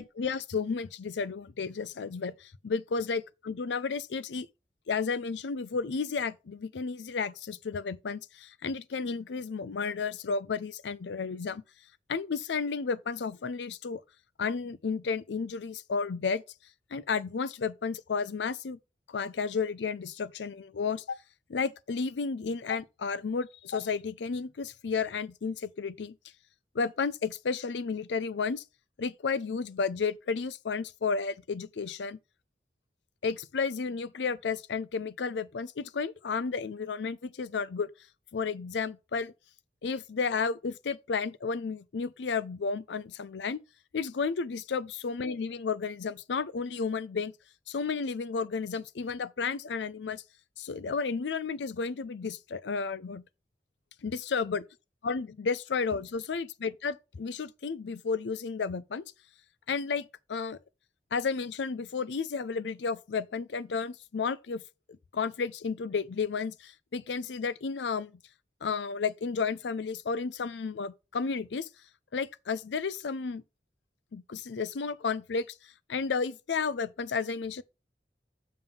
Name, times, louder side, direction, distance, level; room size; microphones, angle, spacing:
voice 1, 0.0-4.5 4.9-11.6 12.1-14.0 14.4-16.4 16.9-18.8 19.1-21.2 21.5-26.2 26.7-28.6 29.0-32.2 33.2-37.9 38.3-39.3 39.8-43.6 43.9-47.3 47.7-50.2 50.6-53.2 54.3-54.6 55.0-59.0 59.7-60.6 61.1-64.6 64.9-68.1 68.6-71.7 72.1-73.4 74.1-77.6, left 5 dB, 90° left, 0.5 m, -32 dB
7.1 x 3.6 x 5.5 m
head